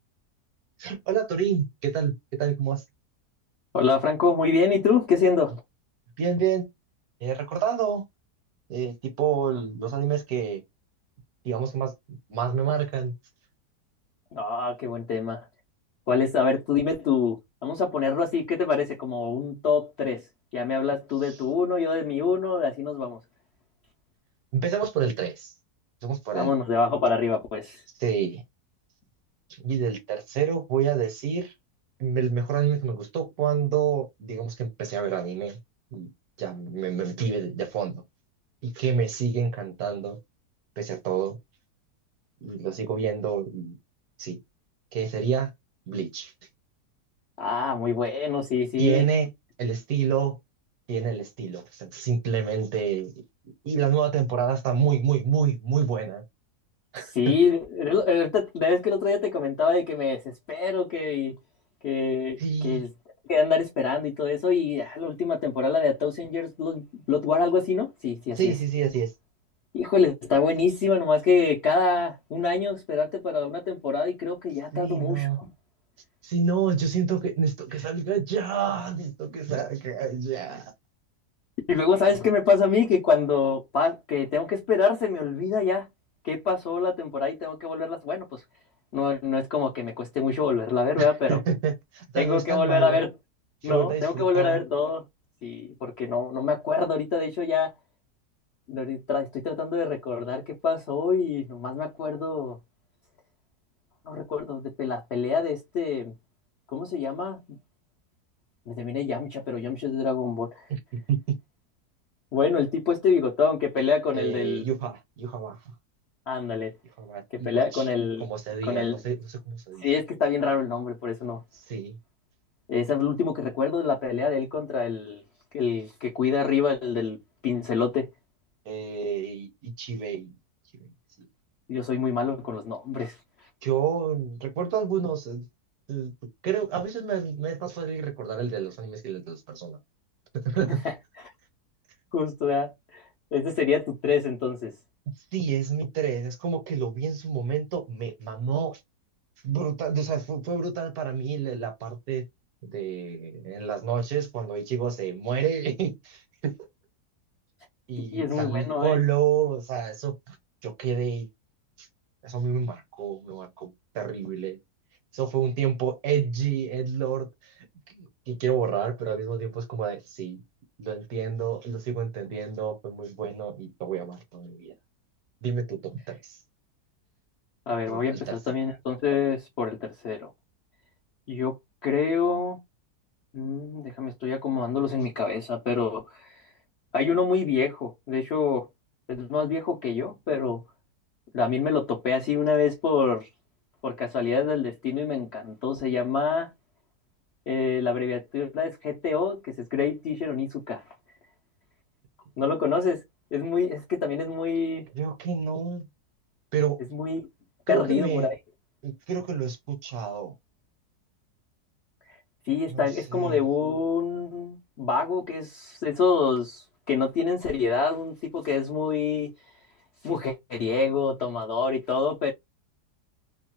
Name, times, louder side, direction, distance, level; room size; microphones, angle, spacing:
voice 1, 0.8-2.8 6.2-6.7 7.2-8.0 8.7-10.6 11.4-13.1 24.5-25.5 26.0-26.5 28.0-28.4 29.5-31.5 32.0-35.6 35.9-36.1 36.4-38.0 38.6-40.2 40.8-41.4 42.4-43.8 44.2-44.4 44.9-45.5 45.9-46.3 48.8-49.3 49.6-50.4 50.9-53.1 53.6-56.2 56.9-57.4 62.4-62.8 68.3-69.1 74.7-75.4 76.2-80.7 91.0-93.0 93.6-94.6 110.7-111.4 114.1-115.6 117.0-117.9 118.2-119.9 121.7-122.0 128.7-130.3 130.8-130.9 133.6-135.4 135.9-136.1 136.4-139.8 140.3-140.8 145.3-148.8 149.4-152.3 152.6-156.5 157.9-160.4 160.6-161.3 161.8-161.9 162.2-164.6 165.1-170.4 170.8-174.7 175.4-176.4 177.9-178.4 204.9-205.9 206.5-206.8 207.7-208.3 208.8-210.3 212.7-213.3, right 8 dB, 65° right, 1.2 m, -28 dB
voice 2, 3.7-5.5 14.3-15.4 16.1-20.2 20.5-23.2 26.3-27.8 47.4-49.0 57.1-61.4 61.8-62.4 62.6-62.9 63.3-68.5 69.7-75.3 81.7-85.9 86.2-88.4 88.9-91.4 92.2-93.1 93.6-95.0 95.4-97.7 98.7-102.6 104.1-106.1 106.7-107.6 108.7-110.7 112.3-114.6 116.3-116.7 117.3-118.3 118.7-119.0 119.8-121.4 122.7-125.2 125.5-127.2 127.4-128.1 131.7-133.2 142.1-143.0 143.3-144.7 158.0-159.0 177.7-180.3 181.3-181.6 181.8-182.6 183.3-186.4 186.9-188.7 189.1-190.6 191.3-193.3 193.8-196.5 197.5-199.4 199.7-200.8 202.4-203.0 203.3-204.8 206.9-207.2 207.7-208.3 212.4-219.3 220.0-222.3, left 5 dB, 65° left, 0.6 m, -26 dB
2.9 x 2.2 x 2.8 m
omnidirectional pair, 1.8 m